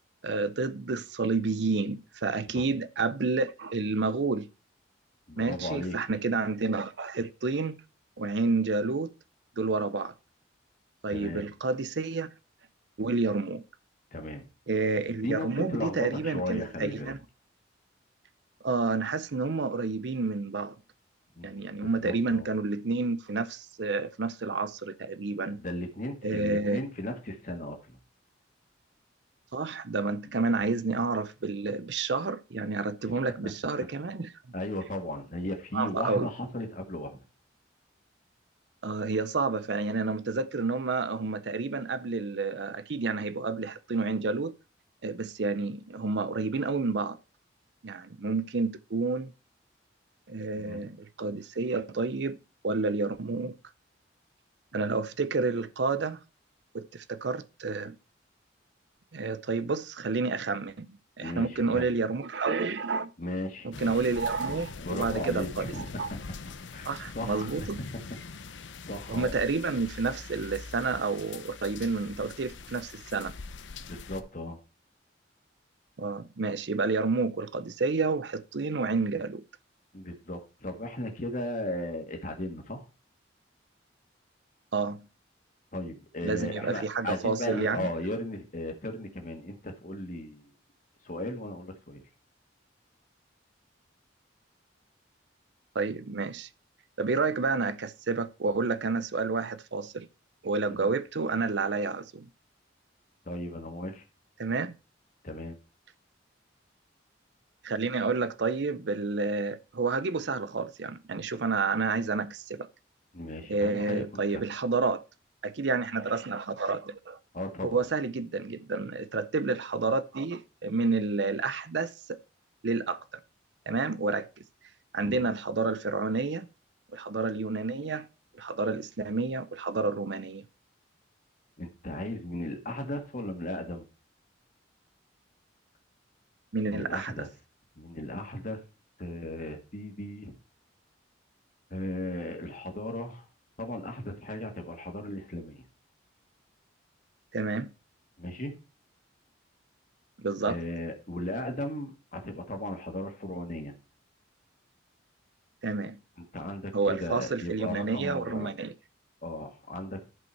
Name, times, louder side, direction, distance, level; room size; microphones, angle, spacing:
voice 1, 0.2-4.5 5.4-7.8 8.2-9.1 9.6-10.1 11.0-12.3 13.0-13.6 14.7-17.2 18.6-20.8 21.4-25.6 26.2-26.8 29.5-34.3 35.7-36.3 38.8-44.5 45.0-47.2 47.8-49.3 50.3-52.4 52.6-53.5 54.7-56.2 56.7-58.0 59.1-63.1 63.6-66.1 66.8-67.8 69.1-73.3 76.0-79.4 84.7-85.0 86.2-87.9 95.7-96.5 97.0-100.1 100.4-102.3 104.4-104.7 107.6-112.7 113.5-115.0 115.4-117.2 117.6-122.2 122.6-123.0 123.7-124.3 124.9-126.5 126.9-128.1 128.4-130.4 136.5-137.1 147.3-147.7 150.2-150.6 155.6-156.0 156.7-158.7, right 4 dB, 65° right, 0.6 m, -30 dB
voice 2, 5.3-6.0 11.1-11.5 14.1-14.4 15.2-17.1 21.4-22.5 25.6-28.0 33.4-33.5 34.5-37.2 50.6-50.8 61.2-62.0 63.2-63.7 64.8-66.2 66.6-67.6 67.9-68.0 68.9-69.3 73.9-74.6 79.9-82.9 85.7-90.5 91.0-92.0 100.7-100.9 103.3-104.0 105.2-105.6 113.1-114.0 114.3-114.4 117.3-117.8 125.0-125.2 131.6-133.9 136.7-137.3 137.8-138.6 139.0-140.3 141.7-143.3 143.6-145.6 148.2-148.5 150.5-153.7 156.2-158.5 159.2-160.0, left 1 dB, 45° left, 1.8 m, -36 dB
sound 1, 63.7-74.2, left 4 dB, 80° left, 0.8 m, -43 dB
11.5 x 5.4 x 4.5 m
head